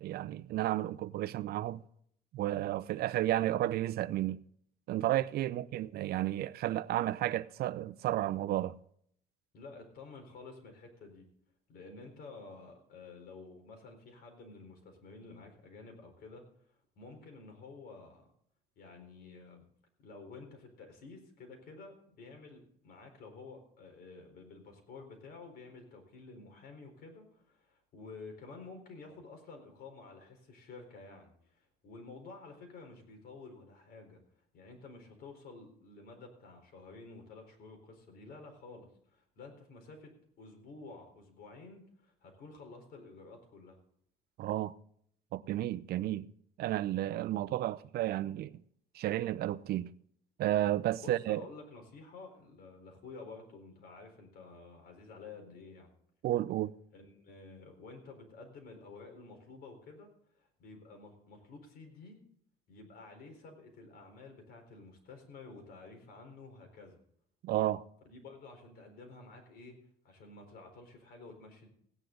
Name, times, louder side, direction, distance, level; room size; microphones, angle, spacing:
voice 1, 0.0-1.8 2.3-4.4 4.9-8.8 44.4-44.7 45.3-46.3 46.6-48.6 48.9-49.9 50.4-51.4 56.2-56.7 67.4-67.8, right 14 dB, 70° right, 0.6 m, -32 dB
voice 2, 5.5-5.9 9.5-11.3 11.7-16.5 17.0-18.3 18.8-19.6 20.0-34.2 34.5-43.8 51.0-55.9 56.9-60.1 60.4-62.2 62.7-67.0 68.1-69.8 70.0-71.7, left 3 dB, 65° left, 4.2 m, -51 dB
16.5 x 10.0 x 3.9 m
cardioid pair, 110°, 17 cm